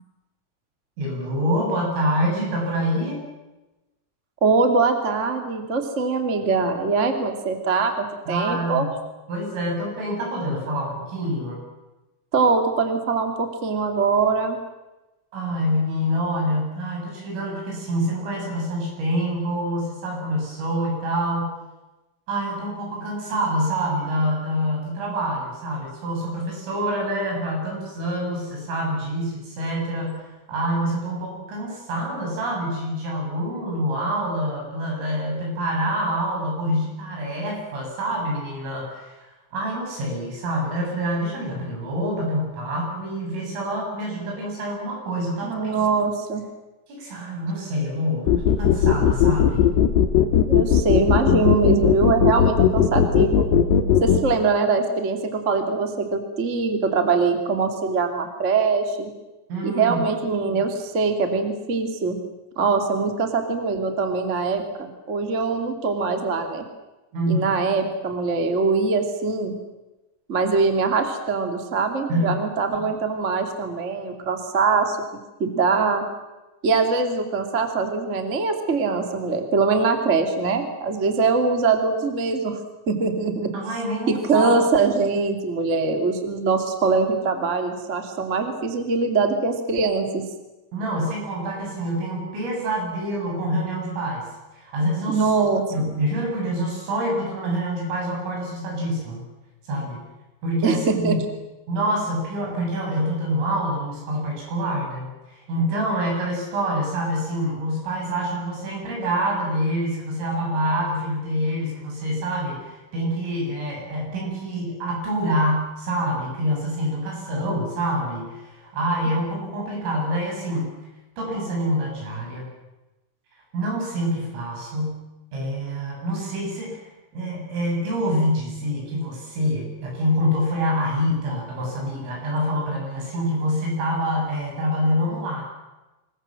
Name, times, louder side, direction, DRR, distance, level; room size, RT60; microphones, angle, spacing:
voice 1, 1.0-3.2 8.3-8.9 9.3-11.6 15.3-21.5 22.3-30.2 30.5-45.7 46.9-48.3 48.6-49.7 59.5-60.0 67.1-67.5 72.1-72.4 83.5-84.6 90.7-94.3 94.5-95.3 95.7-99.2 99.7-100.0 100.4-101.2 101.7-120.7 121.2-122.5 123.5-125.0 125.3-126.8 127.1-135.4, equal, 70° right, 0 dB, 10.5 m, -26 dB
voice 2, 4.4-8.9 12.3-14.6 45.4-46.4 50.5-53.4 54.0-59.1 59.6-62.2 62.5-66.6 67.3-69.5 70.3-75.0 75.4-76.0 76.6-82.6 82.8-83.5 84.1-90.2 95.1-95.6 100.6-101.2, right 4 dB, 30° right, 5 dB, 1.3 m, -22 dB
sound 1, 48.3-54.2, left 8 dB, 65° left, 3.3 m, -17 dB
25.0 x 21.0 x 7.6 m, 1.0 s
omnidirectional pair, 5.9 m